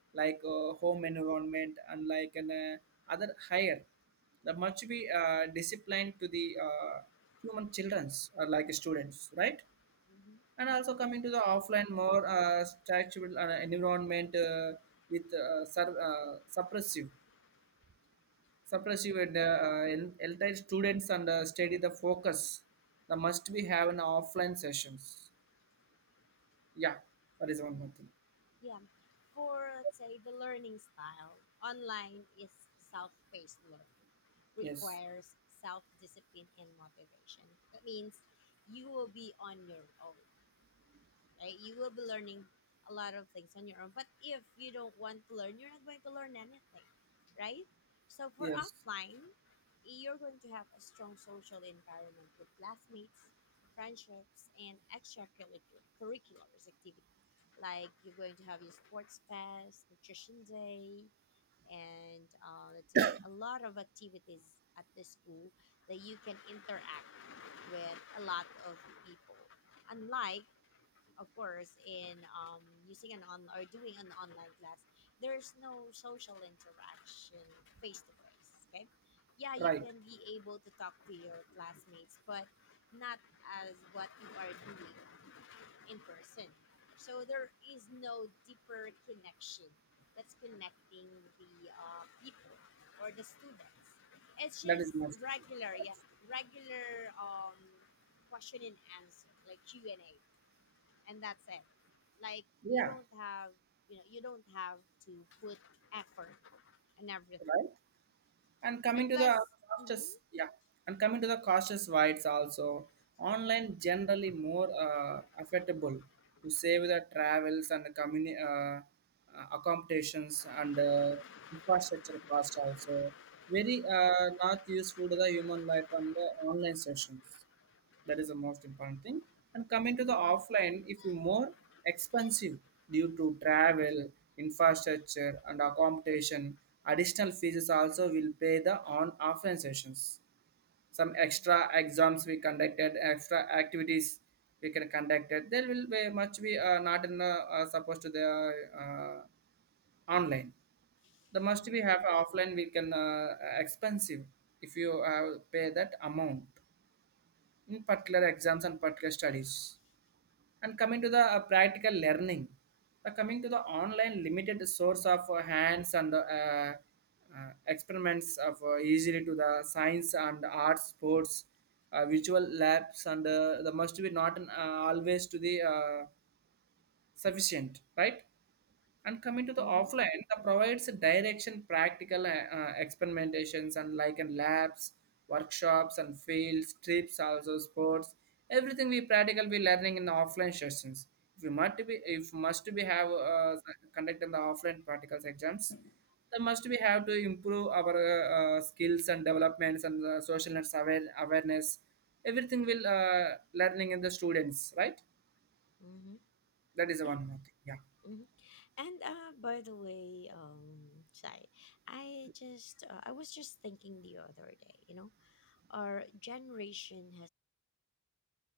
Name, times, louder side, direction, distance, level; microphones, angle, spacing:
voice 1, 0.1-2.8 3.1-3.8 4.4-7.1 7.4-9.6 10.6-14.8 15.1-17.1 18.7-22.6 23.1-25.0 26.8-27.0 27.4-28.1 34.6-34.8 48.4-48.6 62.9-63.2 79.6-79.8 94.7-95.1 102.6-103.0 107.4-107.7 108.6-109.4 109.7-110.6 110.9-112.9 113.2-116.0 116.4-118.8 119.3-121.2 121.5-123.1 123.5-127.2 128.1-129.2 129.5-131.5 131.8-132.6 132.9-134.1 134.4-136.6 136.8-140.1 141.0-144.1 144.6-149.3 150.1-150.5 151.3-154.3 154.7-156.5 157.7-159.7 160.6-162.5 163.0-166.8 167.3-171.4 171.9-176.1 177.2-178.2 179.0-184.9 185.3-188.1 188.5-191.0 191.4-195.7 196.3-201.8 202.2-205.0 206.8-207.4 207.7-207.8, right 7 dB, 45° right, 0.4 m, -32 dB
voice 2, 10.1-10.4 27.7-27.9 28.6-28.9 29.3-32.5 32.9-33.8 34.6-35.3 35.6-35.8 36.3-37.5 37.8-38.1 38.7-40.2 41.4-42.5 42.9-46.8 47.4-47.7 48.2-49.3 49.8-52.3 52.6-53.1 53.8-54.2 54.5-55.6 56.0-56.5 57.6-59.7 60.0-61.1 61.7-64.4 65.0-65.5 65.9-70.4 71.2-74.8 75.2-78.0 78.7-78.9 79.4-82.5 82.9-86.5 86.9-89.7 90.2-97.9 98.3-99.1 99.4-100.2 101.1-101.6 102.2-102.4 102.7-103.5 103.9-104.8 105.1-106.6 107.0-107.4 108.9-109.3 109.8-110.2 114.9-115.3 120.3-127.4 127.9-128.2 130.0-130.4 131.0-131.2 132.2-132.3 151.4-151.8 179.6-179.9 195.7-195.9 205.8-206.2 207.0-207.2 208.0-214.6 214.9-215.1 215.7-217.3, left 5 dB, 60° left, 1.1 m, -47 dB
head